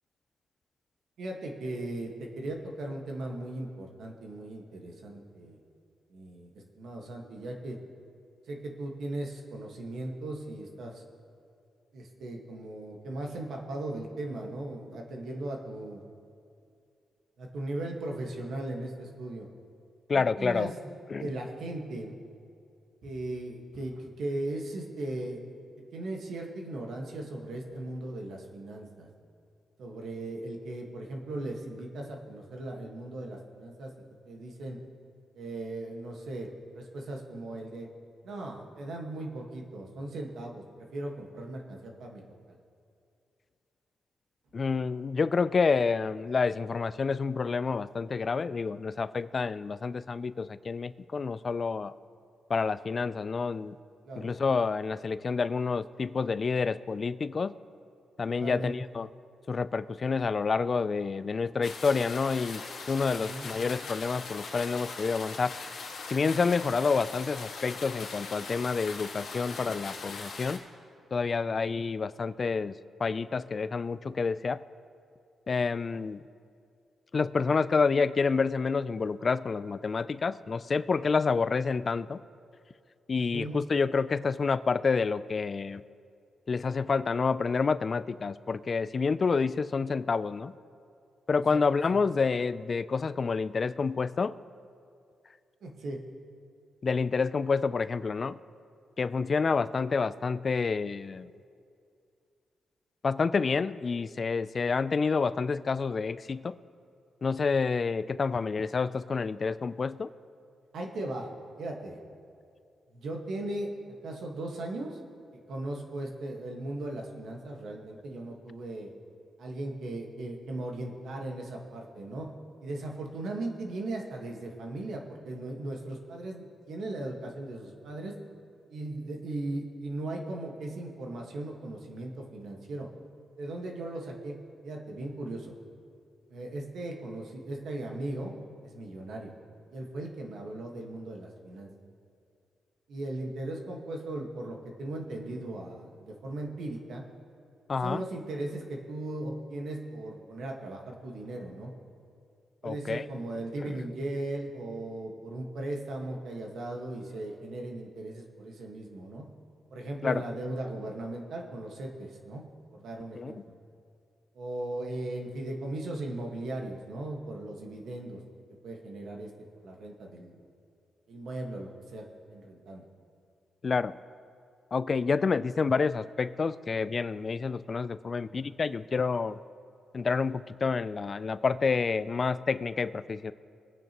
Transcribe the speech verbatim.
Fíjate que te quería tocar un tema muy importante y muy interesante, mi estimado Santi, ya que sé que tú tienes conocimientos y estás, este, como que más empapado del tema, ¿no? Atendiendo a tu, a tu nivel profesional en este estudio. ¿Qué Claro, claro. opinas de la gente que, que, que- que es, este, que tiene cierta ignorancia sobre este mundo de las finanzas? Sobre el que, por ejemplo, les invitas a conocer la- el mundo de las finanzas y que te dicen, eh, no sé, respuestas como el de, no, te dan muy poquito, son centavos, prefiero comprar mercancía para mi local. Mm, yo creo que mm, la desinformación es un problema bastante grave, digo, nos afecta en bastantes ámbitos aquí en México, no solo para las finanzas, ¿no? N- Claro, Incluso en la selección de algunos tipos de líderes políticos, también ya ha totalmente. tenido sus repercusiones a lo largo de, de nuestra historia, ¿no? Y es uno de los Ujú. mayores problemas por los cuales no hemos podido avanzar. Si bien se han mejorado bastantes aspectos en cuanto al tema de educación para la población, todavía hay bastantes fallitas que dejan mucho que desear. Em, las personas cada día quieren verse menos involucradas con las matemáticas. No sé por qué las aborrecen tanto. Y Ujú. justo yo creo que esta es una parte de lo que les hace falta, ¿no? Aprender matemáticas, porque si bien tú lo dices, son centavos, ¿no? Pero cuando Exacto, sí. hablamos de, de cosas como el interés compuesto, Sí, del interés compuesto, por ejemplo, ¿no? Que funciona bastante, bastante Bastante bien y se se han tenido bastantes casos de éxito. No sé qué tan familiarizado estás con el interés compuesto. ahí te va, fíjate. Yo tiene acaso dos años que conozco este, el mundo de las finanzas realmente. Yo no tuve alguien que, que, que me orientara en esa parte, ¿no? Y desafortunadamente viene hasta desde familia, porque nue- nuestros padres tienen la educación de sus padres y, de- y, y no hay como que esa información o conocimiento financiero. ¿De dónde yo lo saqué? Fíjate, bien curioso. Eh, este, conoci- este amigo es millonario y él fue el que me habló del mundo de las finanzas. Y el interés compuesto, por lo que tengo entendido a- de forma empírica, pues son Ajá, los intereses que tú obtienes por poner a trabajar tu dinero, ¿no? Puede ser okey. como el dividend yield o por un préstamo que hayas dado y se generen intereses por ese mismo, ¿no? Por ejemplo, en Claro. la deuda gubernamental con los CETES, ¿no? Por dar un Ujú. ejemplo. O en fideicomisos inmobiliarios, ¿no? Por los dividendos que te puede generar este por la renta del inmueble o lo que sea que estén rentando. Claro. Okey, ya te metiste en varios aspectos que, bien, me dices los conoces de forma empírica. Yo quiero entrar un poquito en la en la parte más técnica y profesio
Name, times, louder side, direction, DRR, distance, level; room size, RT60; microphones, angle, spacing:
voice 1, 1.2-5.6 6.1-7.8 8.5-11.0 11.9-16.0 17.4-19.5 20.1-20.9 21.2-22.2 23.0-25.4 25.9-29.1 29.8-33.9 34.2-34.8 35.3-37.9 38.2-42.5 54.0-54.3 58.4-58.7 63.1-63.5 83.2-83.6 91.5-91.6 91.9-92.0 95.6-96.0 110.7-111.3 111.6-112.0 112.9-113.7 114.0-115.0 115.3-118.9 119.4-122.3 122.6-128.1 128.7-132.9 133.4-134.3 134.6-135.5 136.3-138.3 138.6-139.3 139.7-141.7 142.9-147.0 147.7-151.7 152.6-159.2 159.7-162.4 162.7-163.5 164.3-168.2 168.6-169.3 169.6-170.4 171.1-172.8, right 2 dB, 75° right, 1 dB, 1.5 m, -38 dB
voice 2, 20.1-20.7 21.1-21.3 44.5-51.9 52.5-53.8 54.2-57.5 58.2-59.1 59.5-62.6 62.9-65.5 66.1-70.6 71.1-74.6 75.5-76.2 77.1-82.2 83.1-85.8 86.5-90.5 91.3-94.3 96.8-98.4 99.0-101.3 103.0-106.5 107.2-110.1 147.7-148.0 152.6-153.0 153.6-153.7 160.0-160.2 163.2-163.3 173.6-173.9 174.7-179.4 179.9-183.3, left 4 dB, 45° left, 16 dB, 0.3 m, -28 dB
sound 1, 61.6-70.6, left 4 dB, 75° left, 1.7 m, -41 dB
20.5 x 9.1 x 3.0 m, 2.4 s
cardioid pair, 70°, 0 cm